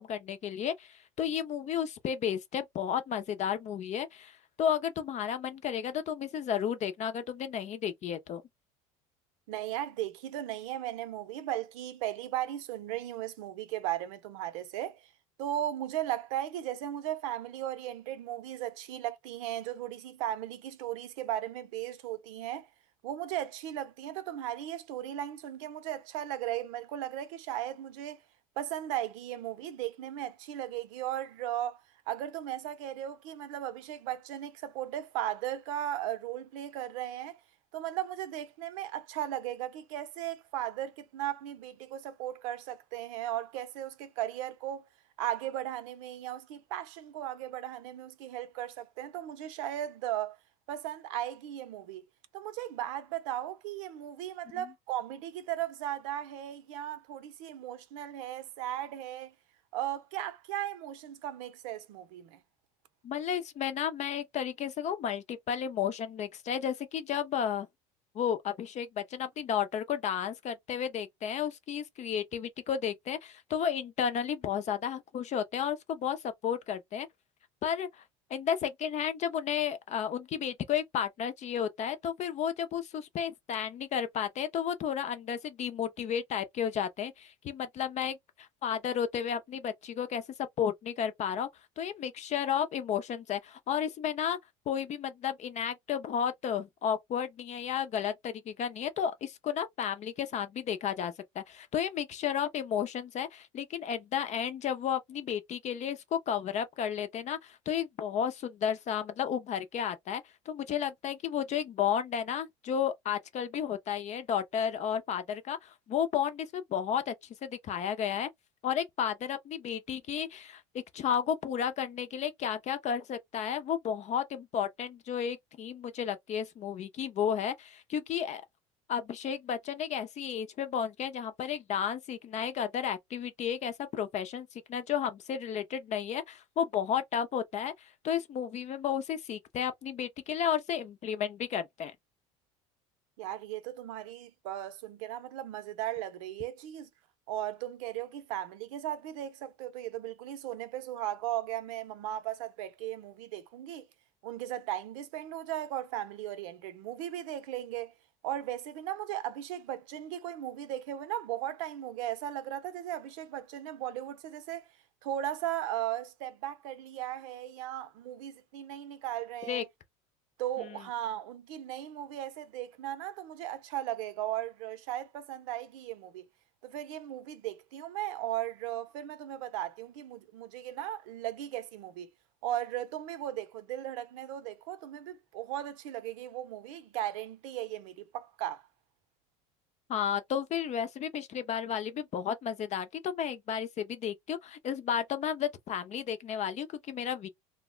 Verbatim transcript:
करने के लिए। तो ये मूवी उस पे बेस्ड है, बहुत मजेदार मूवी है। तो अगर तुम्हारा मन करेगा तो तुम इसे जरूर देखना, अगर तुमने नहीं देखी है तो। नहीं यार, देखी तो नहीं है मैंने मूवी, बल्कि पहली बार ही सुन रही हूँ इस मूवी के बारे में तुम्हारे से। तो मुझे लगता है कि जैसे मुझे फैमिली ओरिएंटेड मूवीज अच्छी लगती हैं, जो थोड़ी सी फैमिली की स्टोरीज के बारे में बेस्ड होती हैं, वो मुझे अच्छी लगती हैं। तो तुम्हारी ये स्टोरी लाइन सुन के मुझे अच्छा लग रहा है, मेरे को लग रहा है कि शायद मुझे पसंद आएगी, ये मूवी देखने में अच्छी लगेगी। और अ, अगर तुम ऐसा कह रहे हो कि मतलब अभिषेक बच्चन एक सपोर्टिव फादर का रोल प्ले कर रहे हैं, तो मतलब मुझे देखने में अच्छा लगेगा कि कैसे एक फादर कितना अपनी बेटी को सपोर्ट कर सकते हैं, और कैसे उसके करियर को आगे बढ़ाने में या उसकी पैशन को आगे बढ़ाने में उसकी हेल्प कर सकते हैं। तो मुझे शायद अ, पसंद आएगी ये मूवी। तो मुझे एक बात बताओ कि ये मूवी मतलब कॉमेडी की तरफ ज्यादा है या थोड़ी सी इमोशनल है, सैड है, अ, क्या क्या इमोशंस का मिक्स है इस मूवी में? मतलब इसमें ना मैं एक तरीके से कहूँ मल्टीपल इमोशन मिक्स्ड है। जैसे कि जब अ, वो अभिषेक बच्चन अपनी डॉटर को डांस करते हुए देखते हैं, उसकी इस क्रिएटिविटी को देखते हैं, तो वो इंटरनली बहुत ज्यादा खुश होते हैं और उसको बहुत सपोर्ट करते हैं। पर इन द सेकेंड हैंड जब उन्हें अ, उनकी बेटी को एक पार्टनर चाहिए होता है, तो फिर वो जब उस उस पे स्टैंड नहीं कर पाते हैं, तो वो थोड़ा अंदर से डिमोटिवेट टाइप के हो जाते हैं कि मतलब मैं एक फादर होते हुए अपनी बच्ची को कैसे सपोर्ट नहीं कर पा रहा हूँ। तो ये मिक्सचर ऑफ इमोशंस है। और इसमें ना कोई भी मतलब इनएक्ट बहुत ऑकवर्ड नहीं है या गलत तरीके का नहीं है, तो इसको ना फैमिली के साथ भी देखा जा सकता है। तो ये मिक्सचर ऑफ इमोशंस है। लेकिन एट द एंड जब वो अपनी बेटी के लिए इसको कवर अप कर लेते हैं ना, तो एक बहुत सुंदर सा मतलब उभर के आता है। तो मुझे लगता है कि वो जो एक बॉन्ड है ना, जो आजकल भी होता ही है डॉटर और फादर का, वो बॉन्ड इसमें बहुत अच्छे से दिखाया गया है। और एक फादर अपनी बेटी की इच्छाओं को पूरा करने के लिए क्या क्या कर सकता है, वो बहुत इम्पोर्टेंट जो एक थीम मुझे लगती है इस मूवी की वो है। क्योंकि अभिषेक बच्चन एक ऐसी एज में पहुंच गया है जहां पर एक डांस सीखना, एक अदर एक्टिविटी, एक ऐसा प्रोफेशन सीखना जो हमसे रिलेटेड नहीं है, वो बहुत टफ होता है। तो इस मूवी में वो उसे सीखते हैं अपनी बेटी के लिए और उसे इम्प्लीमेंट भी करते हैं। यार ये तो तुम्हारी अ, सुन के ना मतलब मजेदार लग रही है चीज। और तुम कह रहे हो कि फैमिली के साथ भी देख सकते हो, तो ये तो बिल्कुल ही सोने पे सुहागा हो गया। मैं मम्मा पापा साथ बैठ के ये मूवी देखूंगी, उनके साथ टाइम भी स्पेंड हो जाएगा और फैमिली ओरिएंटेड मूवी भी देख लेंगे। और वैसे भी ना मुझे अभिषेक बच्चन की कोई मूवी देखे हुए ना बहुत टाइम हो गया। ऐसा लग रहा था जैसे अभिषेक बच्चन ने बॉलीवुड से जैसे थोड़ा सा स्टेप बैक कर लिया है, या मूवीज इतनी नहीं निकाल रहे हैं। ब्रेक। तो हम्म। हाँ, उनकी नई मूवी ऐसे देखना ना तो मुझे अच्छा लगेगा और शायद पसंद आएगी ये मूवी। तो फिर ये मूवी देखती हूँ मैं, और फिर मैं तुम्हें बताती हूँ कि मुझ, मुझे ये ना लगी कैसी मूवी। और तुम भी वो देखो, दिल धड़कने दो देखो, तुम्हें भी बहुत अच्छी लगेगी वो मूवी, गारंटी है ये मेरी, पक्का। हाँ तो फिर वैसे भी पिछली बार वाली भी बहुत मजेदार थी, तो मैं एक बार इसे भी देखती हूँ। इस बार तो मैं विद फैमिली देखने वाली हूँ क्योंकि मेरा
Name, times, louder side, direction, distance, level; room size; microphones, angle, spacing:
voice 1, 0.0-8.4 54.5-54.7 63.0-67.7 68.1-77.1 77.6-78.0 78.3-91.5 91.8-94.4 94.7-117.1 117.4-118.3 118.6-120.6 120.9-128.4 128.9-141.9 169.5-169.6 170.6-170.8 189.9-197.3, left 8 dB, 45° left, 0.7 m, -33 dB
voice 2, 9.5-15.0 15.4-22.7 23.0-28.2 28.6-31.8 32.1-37.4 37.7-44.9 45.2-50.4 50.7-52.0 52.3-59.3 59.7-62.4 143.2-146.9 147.3-153.9 154.2-157.9 158.2-164.6 165.0-169.6 170.4-176.3 176.6-182.1 182.4-188.6, right 12 dB, 80° right, 0.7 m, -36 dB
2.2 x 2.1 x 3.8 m
supercardioid pair, 95°, 17 cm